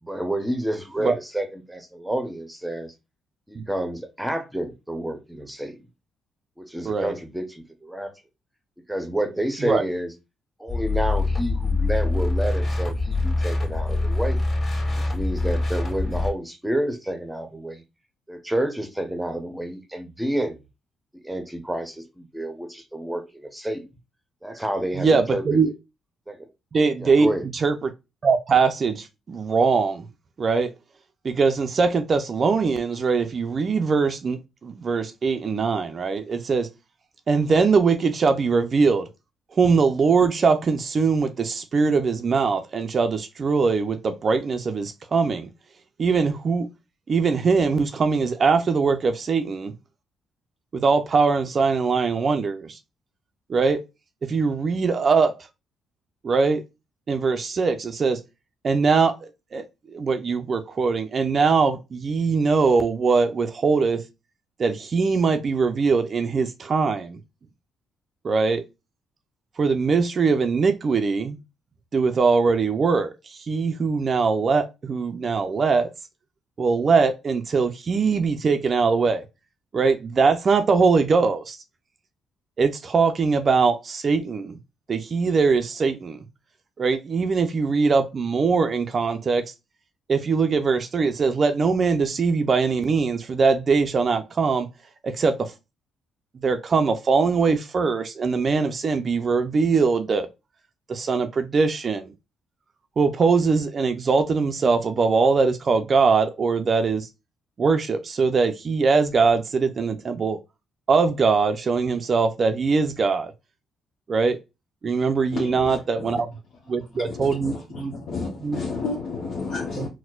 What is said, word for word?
But what he just read in But Second Thessalonians says he comes after the working of Satan, which is a right, contradiction to the rapture. Because what they say right, is only now he who let will let himself he be taken out of the way, which means that, that when the Holy Spirit is taken out of the way, the church is taken out of the way, and then the Antichrist is revealed, which is the working of Satan. That's how they have yeah, but interpreted it. they Yeah, they go ahead. interpret that passage wrong, right? Because in Second Thessalonians, right, if you read verse verse eight and nine, right, it says, "And then the wicked shall be revealed, whom the Lord shall consume with the spirit of his mouth, and shall destroy with the brightness of his coming, even who even him whose coming is after the work of Satan, with all power and sign and lying wonders." Right? If you read up, right, in verse six, it says, "And now," eh, what you were quoting, "and now ye know what withholdeth, that he might be revealed in his time," right? "For the mystery of iniquity doeth already work. He who now let who now lets will let until he be taken out of the way." Right? That's not the Holy Ghost. It's talking about Satan. The he there is Satan. Right? Even if you read up more in context, if you look at verse three, it says, "Let no man deceive you by any means, for that day shall not come, except the, there come a falling away first, and the man of sin be revealed, the son of perdition, who opposes and exalted himself above all that is called God, or that is worshipped, so that he as God sitteth in the temple of God, showing himself that he is God." Right? "Remember ye not that when I, with, I told you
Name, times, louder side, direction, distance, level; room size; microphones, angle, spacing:
voice 1, 0.0-2.9 3.5-5.8 6.6-8.1 8.9-10.1 10.6-14.4 15.1-17.8 18.3-20.6 21.2-23.9 24.4-25.7 26.3-26.5 27.0-27.4, right 1 dB, 5° right, 0.7 m, -29 dB
sound 1, 10.7-16.3, left 2 dB, 35° left, 1.6 m, -24 dB
voice 2, 24.9-25.7 26.7-27.9 28.2-30.1 30.4-30.7 31.2-36.7 37.3-39.1 39.6-45.5 46.0-46.7 47.1-49.7 50.7-52.8 53.5-53.8 54.2-55.4 56.2-56.6 57.1-58.2 58.6-59.6 59.9-64.0 64.6-67.2 68.2-68.6 69.6-71.4 71.9-75.9 76.6-79.2 79.7-81.6 82.6-84.6 84.9-86.2 86.8-89.5 90.1-94.7 95.0-95.5 96.4-100.3 100.9-102.1 103.0-107.1 107.6-110.4 110.9-113.3 114.1-114.4 114.8-116.3 116.7-117.9 118.4-118.6 119.8-119.9, right 4 dB, 45° right, 0.4 m, -22 dB
voice 3, 115.3-116.2 116.9-119.9, left 4 dB, 65° left, 0.8 m, -32 dB
4.2 x 2.1 x 2.3 m
cardioid pair, 90°, 0 cm